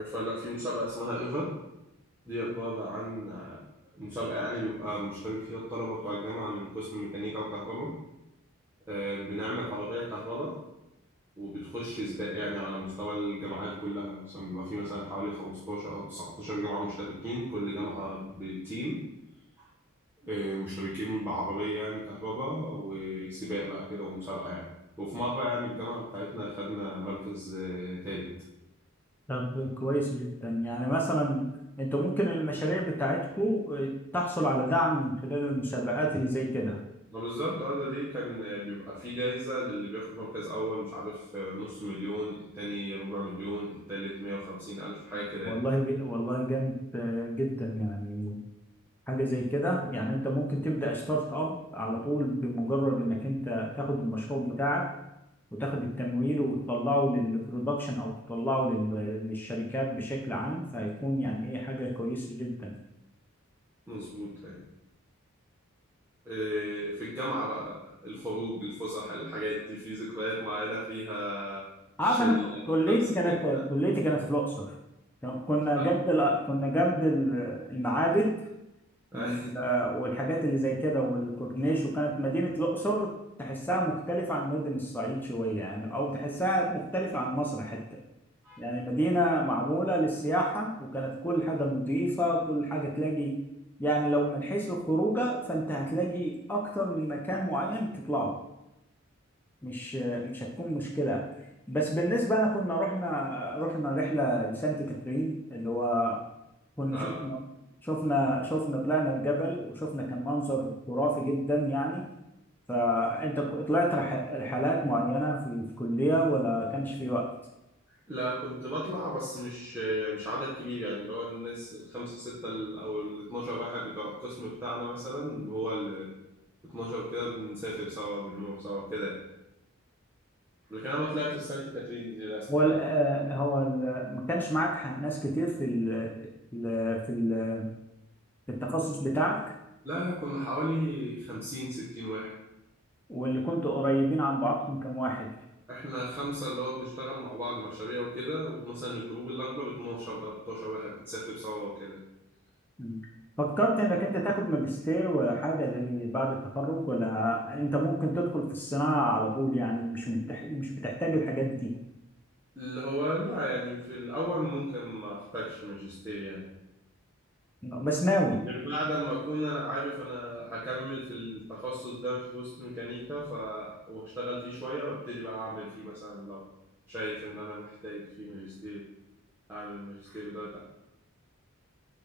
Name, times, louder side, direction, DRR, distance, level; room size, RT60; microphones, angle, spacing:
voice 1, 0.0-1.5 2.2-3.6 3.9-7.9 8.9-10.6 11.4-19.0 19.6-19.7 20.2-24.7 25.0-28.3 37.1-45.6 63.9-64.6 66.2-71.7 72.0-72.6 72.8-73.0 73.5-73.6 75.7-75.9 79.1-79.5 88.4-88.6 106.9-107.2 118.1-126.1 126.6-129.2 130.7-132.7 139.8-142.3 145.7-152.0 162.5-166.4 168.4-176.4 176.9-178.8 179.5-180.6, equal, 10° right, -9 dB, 1.6 m, -35 dB
voice 2, 29.3-31.5 31.8-36.8 45.4-48.4 49.1-54.9 55.5-62.7 72.0-74.7 75.2-78.3 79.1-83.1 83.4-87.8 88.6-93.4 93.8-98.3 99.6-101.2 101.7-106.2 106.8-107.4 107.8-112.1 112.7-117.3 132.5-137.7 138.5-139.4 143.1-145.3 152.8-153.0 153.4-161.7 167.6-168.4, right 1 dB, 10° left, -1 dB, 0.8 m, -29 dB
6.7 x 4.0 x 5.9 m, 0.87 s
head